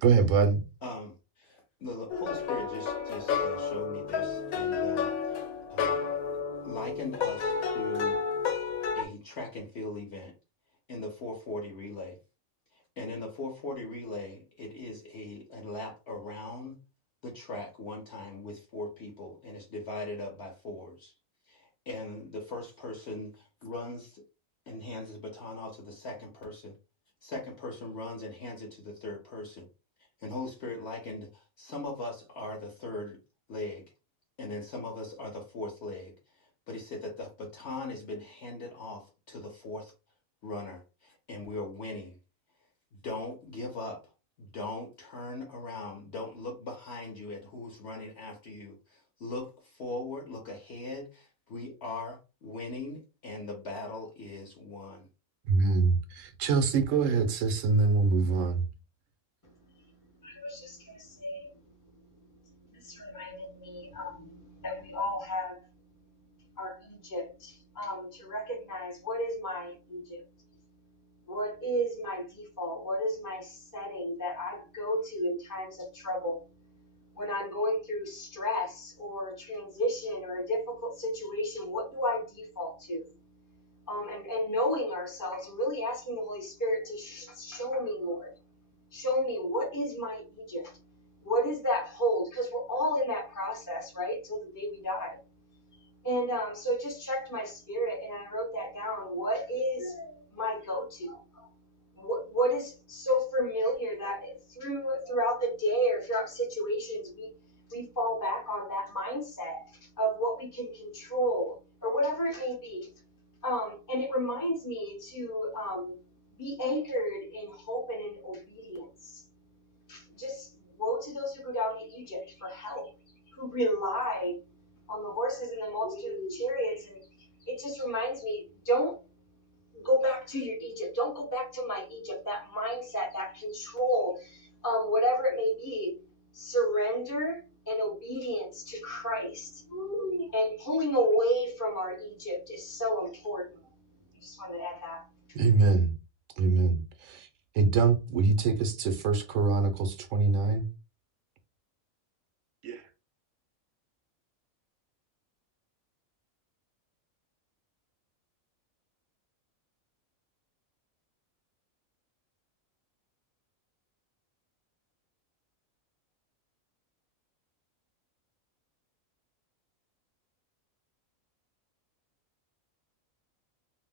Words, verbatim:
Go ahead, bud. Um, the, the Holy Spirit just just uh, showed me this and uh, uh, likened us to a track and field event in the four forty relay. And in the four forty relay, it is a, a lap around the track one time with four people, and it's divided up by fours. And the first person runs and hands his baton off to the second person. Second person runs and hands it to the third person. And Holy Spirit likened, some of us are the third leg, and then some of us are the fourth leg. But he said that the baton has been handed off to the fourth runner, and we're winning. Don't give up. Don't turn around. Don't look behind you at who's running after you. Look forward, look ahead. We are winning, and the battle is won. Amen. Chelsea, go ahead, sis, and then we'll move on. I was just going to say, this reminded me um, that we all have our Egypt, um, to recognize what is my Egypt. What is my default? What is my setting that I go to in times of trouble? When I'm going through stress or transition or a difficult situation, what do I default to? Um, and, and knowing ourselves and really asking the Holy Spirit to sh show me, Lord. Show me, what is my Egypt? What is that hold? Because we're all in that process, right? Till the day we die. And um, so it just checked my spirit, and I wrote that down. What is my go-to? What, what is so familiar that through throughout the day or throughout situations we we fall back on that mindset of what we can control or whatever it may be, um, and it reminds me to um, be anchored in hope and in obedience. Just woe to those who go down to Egypt for help, who rely on the horses and the multitude of the chariots, and it just reminds me, don't go back to your Egypt. Don't go back to my Egypt, that mindset, that control, um, whatever it may be. Surrender and obedience to Christ and pulling away from our Egypt is so important. I just wanted to add that. Amen. Amen. Hey, Dunk, will you take us to First Chronicles twenty-nine?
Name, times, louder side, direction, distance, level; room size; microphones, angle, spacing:
voice 1, 0.0-0.7 55.5-58.6 145.4-145.9 146.4-147.3 147.5-150.7 152.6-152.8, right 4 dB, 70° right, 0.9 m, -24 dB
voice 2, 0.8-5.4 5.7-6.1 6.6-8.2 9.0-10.3 10.9-12.2 12.7-16.8 17.2-21.1 21.5-24.2 24.7-26.7 27.2-29.7 30.2-33.2 33.5-33.8 34.4-39.9 40.4-42.2 42.9-44.0 44.4-55.1, left 2 dB, 60° left, 0.9 m, -40 dB
sound 1, 2.1-9.1, left 6 dB, 90° left, 1.1 m, -31 dB
voice 3, 60.2-61.5 62.5-65.7 66.6-70.2 71.3-83.0 83.5-88.3 88.9-95.2 95.7-101.5 102.0-107.3 107.7-112.9 113.4-116.0 116.4-119.2 119.9-122.9 123.3-124.4 124.9-129.0 129.7-135.9 136.3-143.5 144.2-145.4, equal, 20° left, 0.5 m, -32 dB
2.6 x 2.0 x 3.4 m
omnidirectional pair, 1.5 m